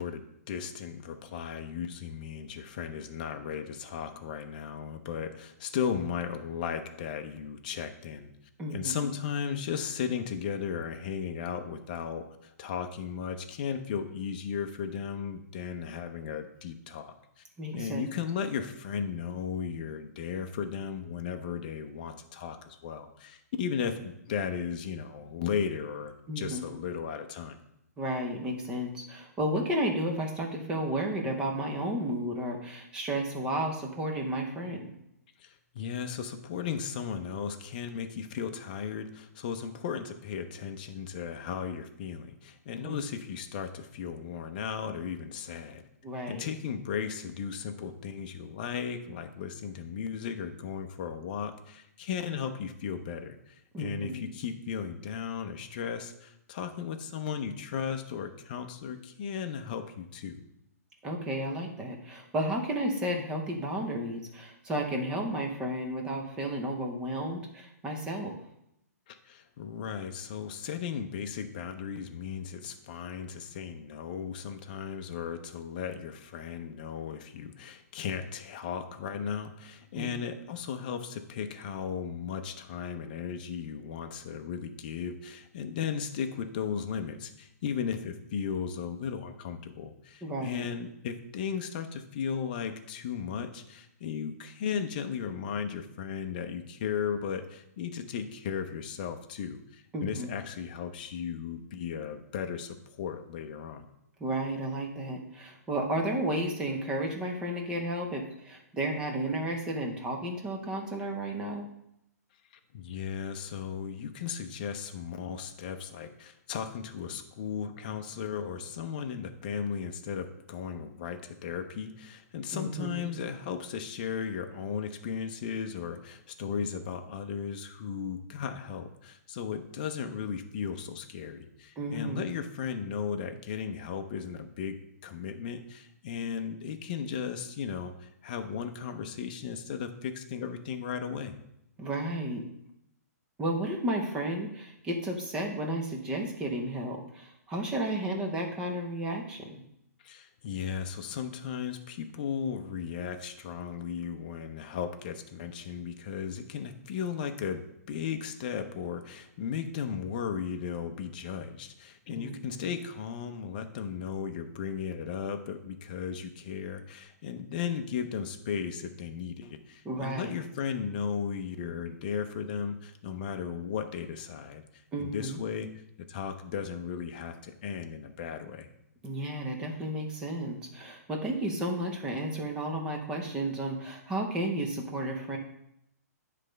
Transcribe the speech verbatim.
for the distant reply. Usually means your friend is not ready to talk right now, but still might like that you checked in. And Mhm. sometimes just sitting together or hanging out without talking much can feel easier for them than having a deep talk. Makes And you sense. can let your friend know you're there for them whenever they want to talk as well, even if that is, you know, later or just a Mhm. little at a time. Right, makes sense. Well, what can I do if I start to feel worried about my own mood or stress while supporting my friend? Yeah, so supporting someone else can make you feel tired, so it's important to pay attention to how you're feeling and notice if you start to feel worn out or even sad. And Right. taking breaks to do simple things you like, like listening to music or going for a walk, can help you feel better. And if you Mhm. keep feeling down or stressed, talking with someone you trust or a counselor can help you too. Okay, I like that. But how can I set healthy boundaries so I can help my friend without feeling overwhelmed myself? Right. So setting basic boundaries means it's fine to say no sometimes or to let your friend know if you can't talk right now. And it Mhm. also helps to pick how much time and energy you want to really give and then stick with those limits, even if it feels a little uncomfortable. Right. And if things start to feel like too much, you can gently remind your friend that you care, but need to take care of yourself too. And this Mhm. actually helps you be a better support later on. Right, I like that. Well, are there ways to encourage my friend to get help if they're not interested in talking to a counselor right now? Yeah, so you can suggest small steps like talking to a school counselor or someone in the family instead of going right to therapy. And Mhm. sometimes it helps to share your own experiences or stories about others who got help so it doesn't really feel so scary. And let Mhm. your friend know that getting help isn't a big commitment and it can just, you know, have one conversation instead of fixing everything right away. Right. Well, what if my friend gets upset when I suggest getting help? How should I handle that kind of reaction? Yeah, so sometimes people react strongly when help gets mentioned because it can feel like a big step or make them worry they'll be judged. And you can stay Mhm. calm, let them know you're bringing it up because you care, and then give them space if they need it. And let your Right. friend know you're there for them no matter what they decide. In this Mhm. way, the talk doesn't really have to end in a bad way. Yeah, that definitely makes sense. Well, thank you so much for answering all of my questions on how can you support a friend.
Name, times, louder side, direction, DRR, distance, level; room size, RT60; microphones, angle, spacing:
voice 1, 0.0-8.3 8.7-17.4 17.7-27.6 35.4-45.8 46.3-60.4 69.1-103.8 112.7-141.4 150.0-174.6 175.0-175.7 176.0-178.7, left 7 dB, 30° left, 6 dB, 0.6 m, -36 dB
voice 2, 8.6-9.1 17.6-18.1 26.3-26.7 28.0-34.9 42.8-43.0 46.0-46.5 53.7-54.2 61.0-68.4 79.9-80.1 90.2-90.7 99.9-100.3 104.2-111.7 122.5-123.1 131.8-132.2 141.8-142.4 143.4-149.6 162.1-162.7 169.8-170.3 174.9-175.4 179.0-185.4, right 1 dB, 10° right, 2 dB, 0.7 m, -33 dB
9.8 x 3.3 x 5.1 m, 0.80 s
hypercardioid pair, 170°, 9 cm